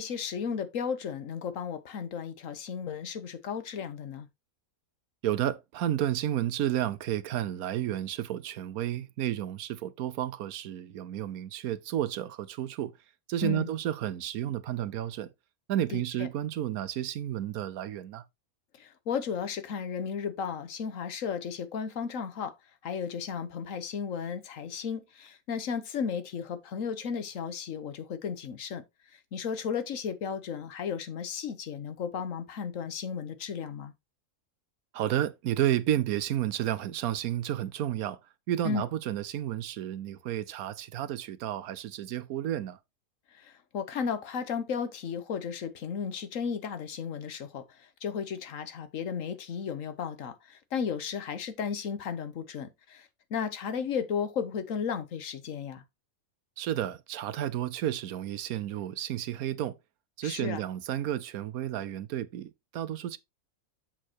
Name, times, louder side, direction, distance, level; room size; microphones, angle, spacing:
voice 1, 0.0-4.3 13.4-13.7 15.9-16.3 18.8-22.5 22.8-28.8 29.3-33.9 38.6-38.8 43.3-55.8 60.2-60.6, left 6 dB, 65° left, 1.4 m, -34 dB
voice 2, 5.2-12.9 13.3-15.3 15.7-18.2 34.9-38.2 38.5-42.8 56.6-59.8 60.2-63.2, right 11 dB, 85° right, 1.2 m, -31 dB
7.7 x 6.4 x 3.0 m
omnidirectional pair, 1.5 m